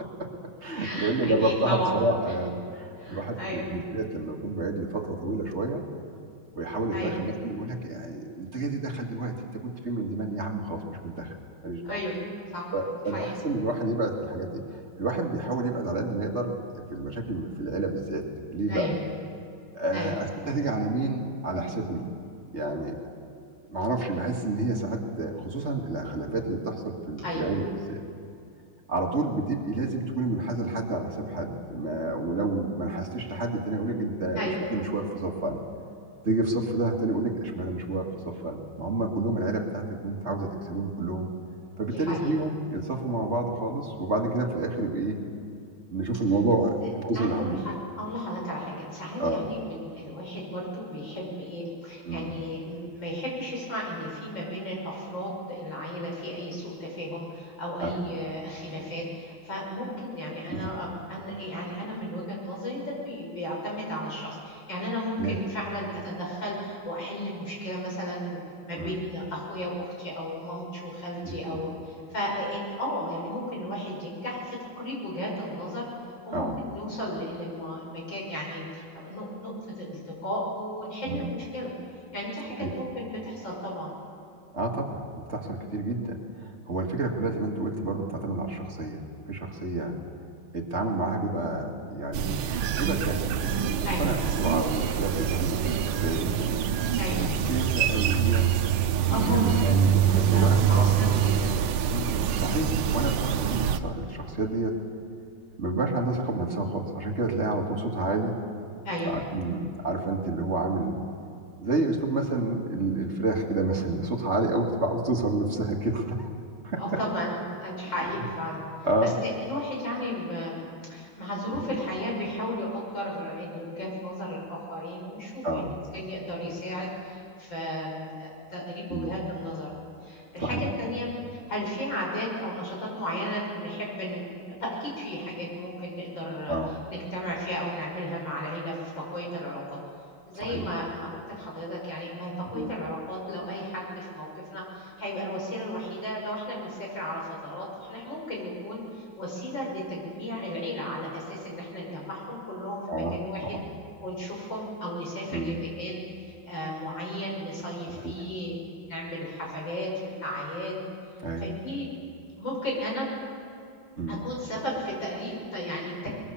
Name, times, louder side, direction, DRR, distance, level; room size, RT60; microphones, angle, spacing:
voice 1, 0.0-5.8 6.5-11.3 11.6-12.0 12.7-14.6 15.0-18.2 18.5-18.9 19.7-22.1 22.5-23.0 23.7-28.0 28.9-35.6 36.2-41.3 41.8-45.2 45.9-47.6 49.2-49.4 52.1-52.3 57.8-58.0 60.5-60.7 65.2-65.4 68.8-69.0 71.2-71.6 76.3-76.5 81.1-81.3 82.6-82.7 84.5-85.0 85.3-90.0 90.5-92.5 92.8-96.5 97.1-98.5 99.1-101.1 101.9-104.8 105.6-108.4 109.0-111.0 111.6-116.3 116.6-117.0 118.0-118.1 118.8-119.2 125.4-125.7 128.9-129.1 130.4-130.7 136.5-136.7 140.4-140.7 142.5-142.7 152.9-153.6 155.3-155.6 157.9-158.3 161.2-161.5 164.0-164.2, right 2 dB, 35° right, 1 dB, 2.4 m, -29 dB
voice 2, 0.7-1.9 3.0-3.7 6.9-7.3 11.9-13.3 18.7-19.0 19.9-20.1 27.2-27.5 34.4-34.5 41.9-42.3 47.2-68.4 68.7-75.8 76.3-81.7 82.1-83.9 93.8-94.1 97.0-97.2 99.1-99.5 100.1-101.6 108.9-109.2 116.7-118.6 119.0-125.7 125.9-129.7 130.0-136.6 137.1-139.6 140.3-153.6 154.0-160.8 161.4-161.9 162.4-163.1 164.1-166.1, equal, 60° left, -2 dB, 7.2 m, -34 dB
sound 1, 92.1-103.8, right 9 dB, 90° right, 1.7 m, -25 dB
24.0 x 22.0 x 7.1 m, 2.3 s
omnidirectional pair, 2.3 m